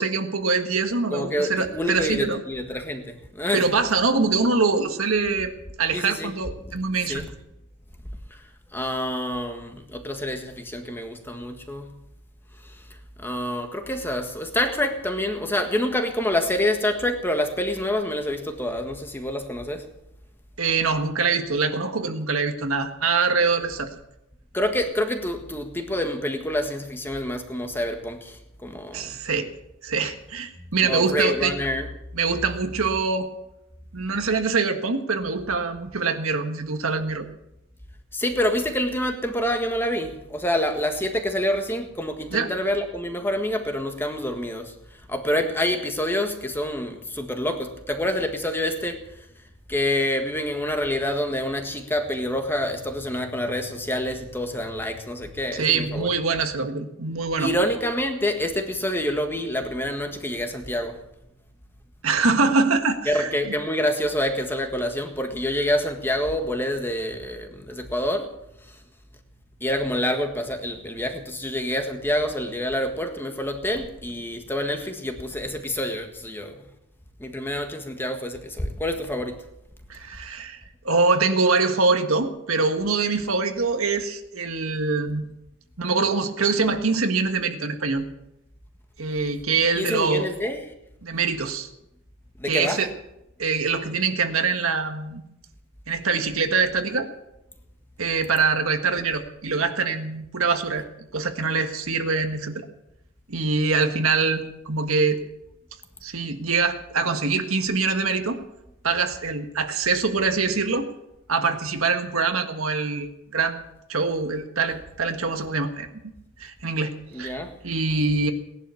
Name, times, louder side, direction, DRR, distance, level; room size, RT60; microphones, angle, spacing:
voice 1, 0.0-2.4 3.5-5.5 5.8-7.3 20.6-23.9 28.9-29.5 29.8-31.5 32.1-33.3 33.9-37.3 42.3-42.5 55.5-57.5 62.0-63.5 79.9-80.6 80.8-85.2 85.8-88.1 89.0-90.3 91.0-91.7 92.4-92.9 93.4-95.2 95.9-97.1 98.0-100.8 101.1-102.6 103.3-105.2 106.0-108.4 108.8-110.9 111.3-113.6 113.9-115.9 116.4-117.4 117.6-118.3, right 4 dB, 70° right, 6 dB, 1.6 m, -24 dB
voice 2, 1.1-3.7 5.9-6.3 7.1-7.2 8.7-11.9 13.2-19.8 24.5-28.3 28.6-29.1 30.8-31.8 38.1-44.7 45.1-49.0 49.7-56.1 57.4-61.0 63.1-68.3 69.6-76.5 77.2-79.3 89.8-90.6 92.4-92.8 117.1-117.5, left 1 dB, 10° left, 5 dB, 1.6 m, -27 dB
18.5 x 11.0 x 7.1 m, 0.87 s
head